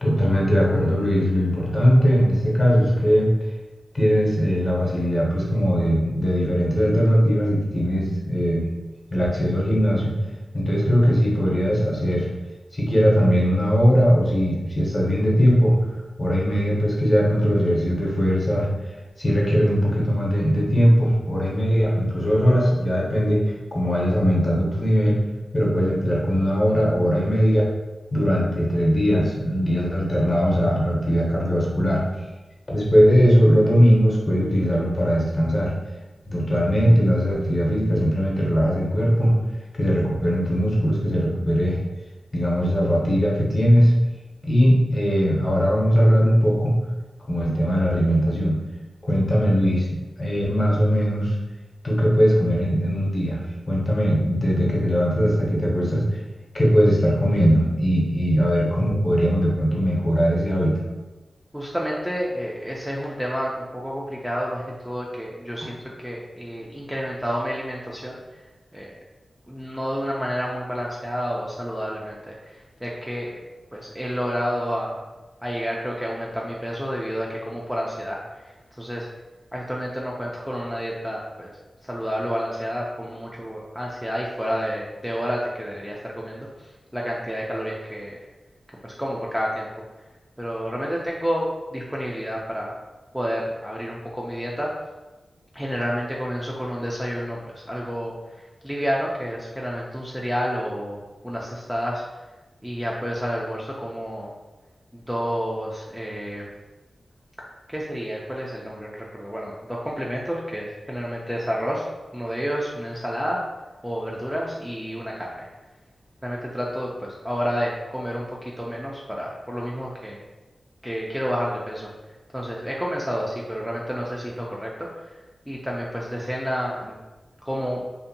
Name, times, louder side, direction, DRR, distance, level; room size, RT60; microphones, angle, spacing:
voice 1, 0.0-3.3 3.9-8.6 9.1-10.2 10.5-12.3 12.7-15.7 16.2-18.7 19.2-23.5 23.7-25.2 25.5-27.7 28.1-32.0 32.7-35.7 36.3-39.3 39.8-41.8 42.3-43.9 44.4-46.8 47.3-48.6 49.1-49.9 50.2-51.3 51.8-53.4 53.7-56.0 56.5-60.7, equal, 35° left, -4 dB, 0.7 m, -20 dB
voice 2, 61.5-68.4 68.7-68.9 69.5-73.3 73.7-75.0 75.4-79.1 79.5-81.5 81.8-88.1 88.8-89.7 90.4-92.7 93.1-94.7 95.5-102.3 102.6-104.3 104.9-106.5 107.7-111.9 112.1-113.4 113.8-115.5 116.2-120.2 120.8-121.9 122.3-125.2 125.5-127.0 127.5-127.8, equal, 5° right, -3 dB, 0.3 m, -30 dB
2.6 x 2.1 x 2.6 m, 1.1 s
wide cardioid pair, 95°, 0 cm